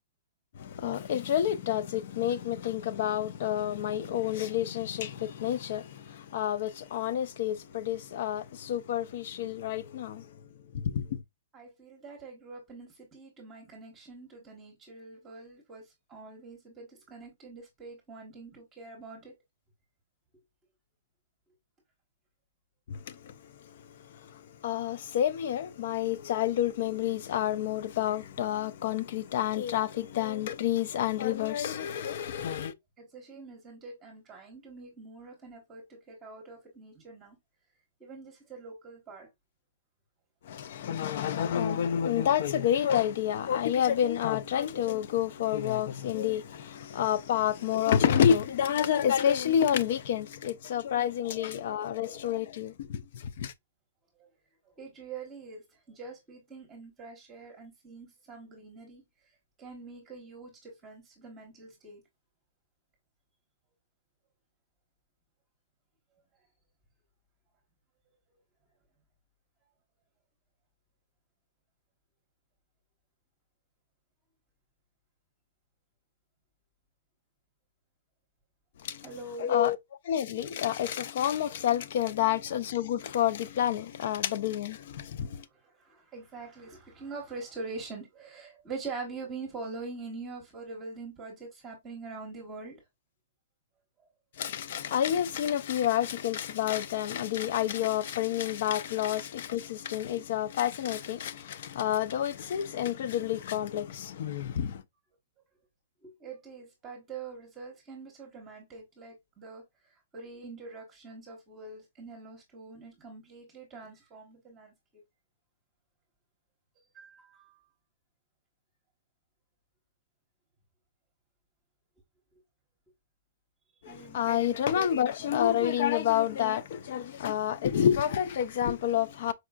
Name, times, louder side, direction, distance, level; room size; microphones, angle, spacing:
voice 1, 0.5-10.4 10.7-11.2 22.9-32.7 40.4-53.5 78.8-79.1 79.4-79.8 80.0-85.5 94.4-104.8 123.8-129.3, left 10 dB, 55° left, 0.4 m, -29 dB
voice 2, 11.5-19.3 32.7-37.4 38.0-39.3 50.9-52.2 54.2-54.3 54.8-59.0 59.6-62.0 79.0-79.6 85.5-92.8 106.0-109.6 110.1-114.7 116.9-117.7 123.8-125.3 127.7-127.9, right 4 dB, 15° right, 1.1 m, -44 dB
4.6 x 2.4 x 2.4 m
hypercardioid pair, 155°, 0 cm